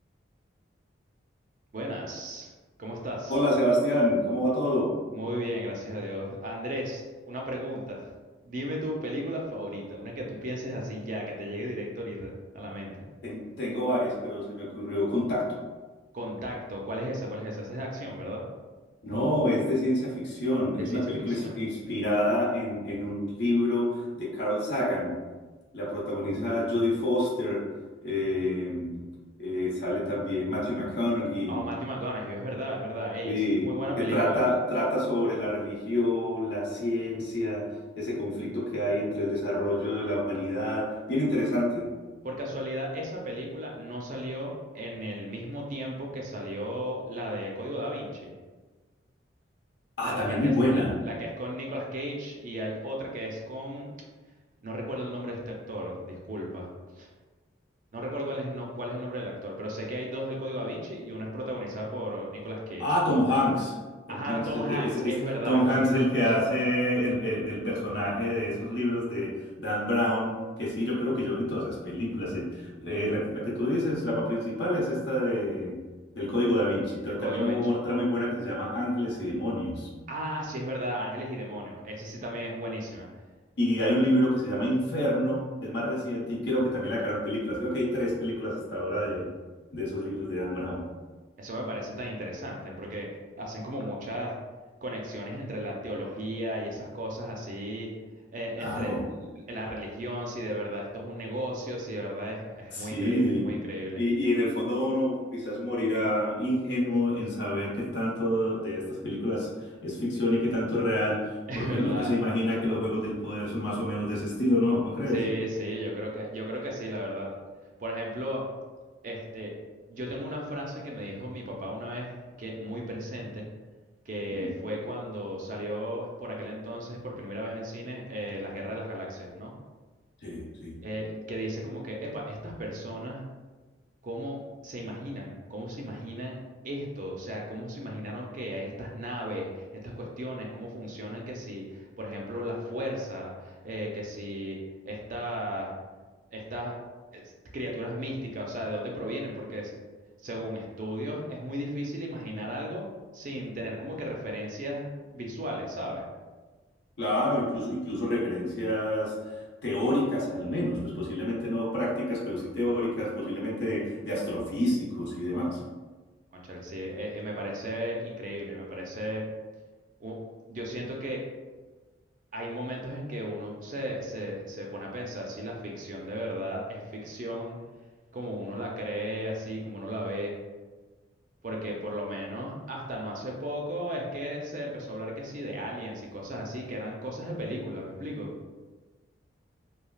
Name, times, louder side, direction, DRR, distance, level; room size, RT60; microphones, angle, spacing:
voice 1, 1.7-2.5 2.8-3.3 5.1-8.1 8.4-13.0 16.1-18.4 20.8-21.6 26.1-26.8 31.5-34.4 42.2-48.3 50.0-53.9 54.6-56.7 57.0-57.1 57.9-62.8 64.1-66.1 77.1-77.6 80.1-83.1 83.9-84.0 91.4-93.1 93.4-94.3 94.8-97.9 98.3-104.0 111.5-112.2 115.1-117.3 117.8-118.4 119.0-119.5 119.9-123.4 124.1-129.5 130.8-133.2 134.0-136.4 136.6-144.6 144.8-145.7 146.3-146.7 147.1-147.2 147.5-149.7 150.2-152.8 153.1-156.0 166.3-169.2 170.0-170.2 170.5-171.2 172.3-177.6 178.1-180.3 181.4-188.3, equal, 40° right, -1 dB, 0.4 m, -35 dB
voice 2, 3.3-4.9 13.2-15.4 19.0-25.2 25.7-27.6 28.0-29.0 29.4-31.6 33.3-33.7 34.0-37.6 38.0-41.9 50.0-50.9 62.8-63.7 64.1-65.1 65.5-69.3 69.6-75.8 76.1-79.9 83.6-89.3 89.7-90.8 98.6-99.0 102.7-103.5 104.0-109.5 109.8-111.2 111.5-115.2 124.3-124.5 130.2-130.8 157.0-159.1 159.6-165.5, left 1 dB, 60° left, -4 dB, 0.8 m, -28 dB
3.1 x 2.3 x 2.3 m, 1.3 s
head